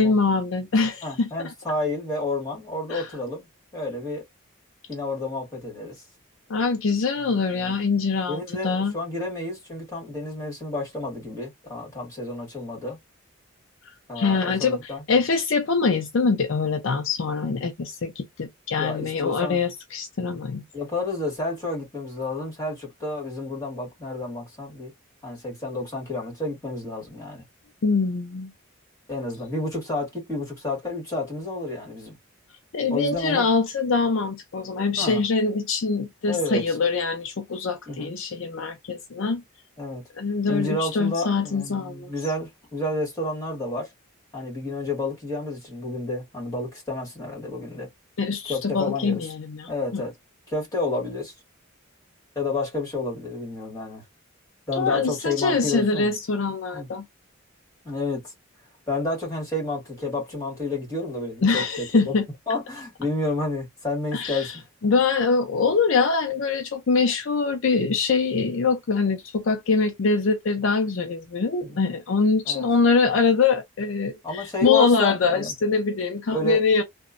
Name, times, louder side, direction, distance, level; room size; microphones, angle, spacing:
voice 1, 0.0-1.5 2.9-3.1 6.5-8.9 14.2-20.6 27.8-28.5 32.7-39.4 40.2-42.1 48.2-50.0 54.7-57.1 61.4-62.3 64.1-64.5 64.8-76.8, left 4 dB, 65° left, 0.5 m, -23 dB
voice 2, 1.0-3.5 3.7-4.2 4.9-6.0 7.3-7.7 8.3-13.0 14.1-15.0 18.8-19.6 20.7-24.9 25.2-27.4 29.1-32.2 32.9-33.5 35.0-35.2 36.3-36.6 37.9-38.2 39.8-40.0 40.5-43.9 44.3-47.9 48.5-49.3 49.7-50.1 50.5-51.3 52.4-54.0 54.7-56.1 56.7-56.9 57.8-58.3 58.9-62.1 62.5-64.5 71.6-71.8 72.5-72.7 74.2-75.5 76.3-76.6, left 2 dB, 15° left, 1.7 m, -30 dB
2.9 x 2.2 x 2.4 m
head